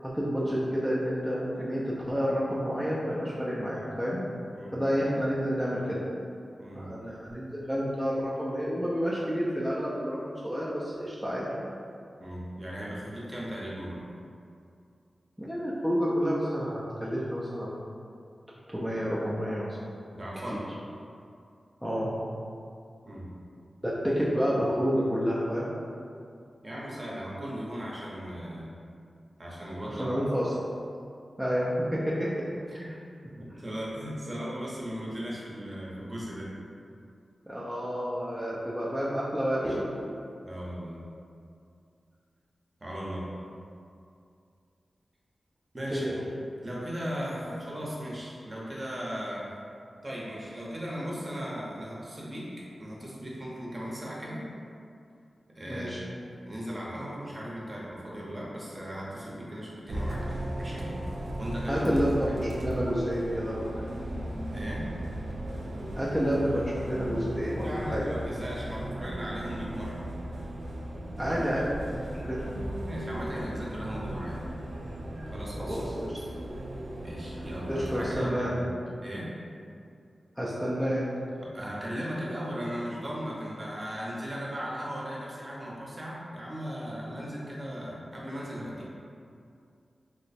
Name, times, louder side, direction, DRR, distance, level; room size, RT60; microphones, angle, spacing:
voice 1, 0.0-4.2 4.7-6.0 6.7-11.4 15.4-17.8 18.7-19.7 20.5-20.6 21.8-22.1 23.8-25.7 30.0-30.5 31.4-32.4 37.5-40.2 45.9-46.1 55.7-56.0 61.7-63.9 66.0-68.1 71.2-71.7 71.9-72.0 72.2-72.4 75.6-76.1 77.7-78.5 80.4-81.1, equal, ahead, -7 dB, 0.5 m, -29 dB
voice 2, 6.6-6.9 12.2-14.0 20.1-20.6 23.0-23.3 26.6-28.7 29.4-30.1 32.7-32.9 33.3-36.5 40.4-41.0 42.8-43.3 45.7-46.3 46.6-49.5 50.0-54.5 55.5-60.9 61.4-61.9 62.3-62.4 64.5-64.9 67.6-70.0 71.3-71.4 72.9-74.4 75.3-75.8 77.0-78.8 79.0-79.3 81.4-88.9, equal, 35° right, -5 dB, 0.8 m, -37 dB
Bus, 59.9-78.2, right 1 dB, 85° right, 0.4 m, -36 dB
3.0 x 2.1 x 4.1 m, 2.4 s
wide cardioid pair, 80°, 0 cm